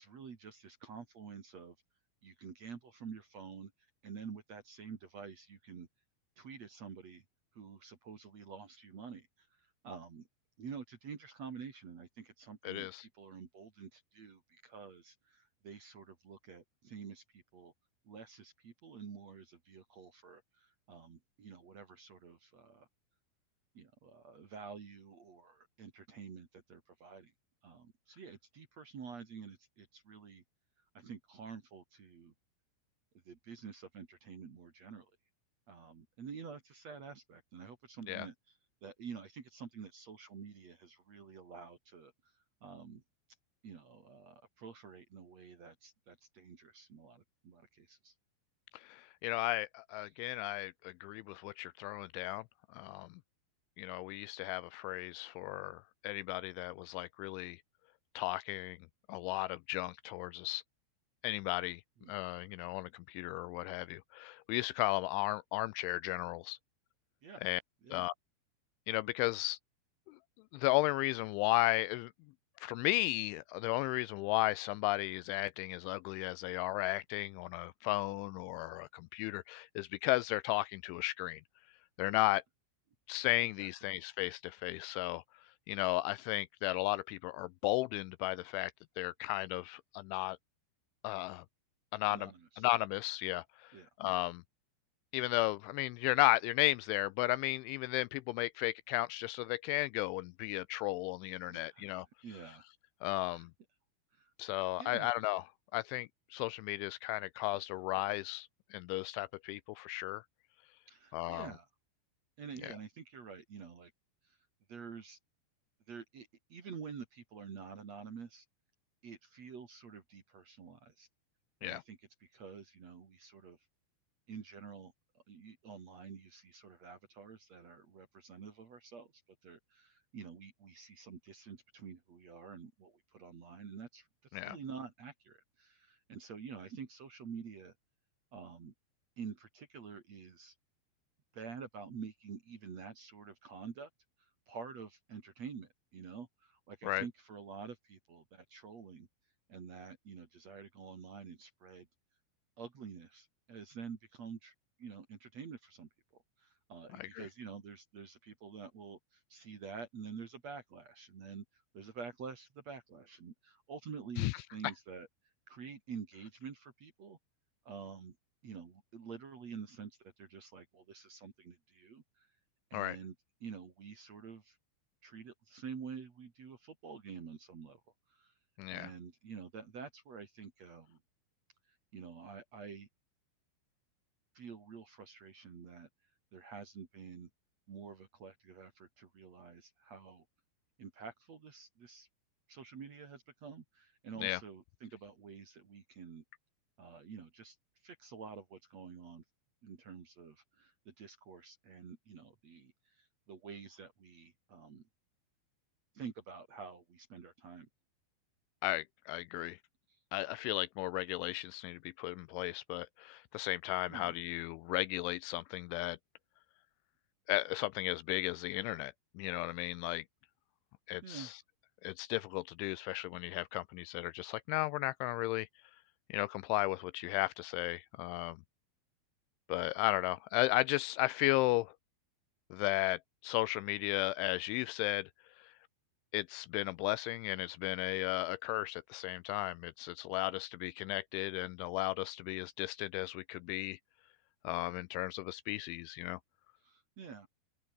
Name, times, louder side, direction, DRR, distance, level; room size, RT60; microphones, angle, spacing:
voice 1, 0.0-1.7 2.2-3.7 4.0-5.9 6.4-7.2 7.5-10.3 10.6-17.7 18.1-22.9 23.7-27.3 27.6-30.4 30.9-32.3 33.3-35.1 35.7-38.3 38.8-42.1 42.6-43.0 43.6-48.1 62.0-62.1 67.2-67.4 67.8-68.1 83.6-83.7 92.1-92.6 93.7-93.9 101.5-102.6 103.3-103.4 104.2-104.3 104.8-105.1 110.9-111.7 112.4-113.9 114.7-115.2 115.9-118.4 119.0-121.1 121.6-123.6 124.3-124.9 125.3-129.1 129.4-137.7 138.3-138.7 139.2-140.5 141.3-143.9 144.5-149.1 149.5-151.9 152.6-154.5 154.8-155.9 156.4-165.1 165.5-167.2 167.6-168.2 168.4-172.3 172.7-173.1 173.4-174.6 175.0-177.8 178.2-178.3 178.7-181.0 181.9-182.9 184.3-185.9 186.3-187.3 187.7-190.2 190.8-192.1 192.5-196.2 196.8-197.5 197.8-199.2 199.6-204.8 205.9-207.7 213.9-214.2 221.0-221.3 246.6-247.3, right 6 dB, 45° right, 2.6 m, -49 dB
voice 2, 12.6-13.1 38.1-38.3 48.7-52.4 52.7-53.1 53.8-57.6 58.2-58.8 59.1-60.6 61.2-61.8 62.1-66.6 67.4-67.6 67.9-68.1 68.9-69.6 70.5-72.1 72.6-81.4 82.0-82.4 83.1-85.2 85.7-88.7 89.0-90.4 91.0-91.4 91.9-92.3 92.6-93.7 94.0-94.4 95.1-102.1 103.0-103.5 104.4-105.4 105.7-110.2 111.1-111.5 112.6-112.8 121.6-121.8 134.3-134.6 146.8-147.1 157.0-157.3 164.2-164.4 172.7-173.0 178.6-178.9 194.2-194.4 208.6-209.6 210.1-216.0 217.3-220.0 220.9-221.4 221.8-225.5 226.1-228.4 229.5-231.7 232.5-235.1 235.4-235.5 236.1-243.8 244.4-246.2, left 20 dB, 85° left, 2.8 m, -34 dB
open air
omnidirectional pair, 5.7 m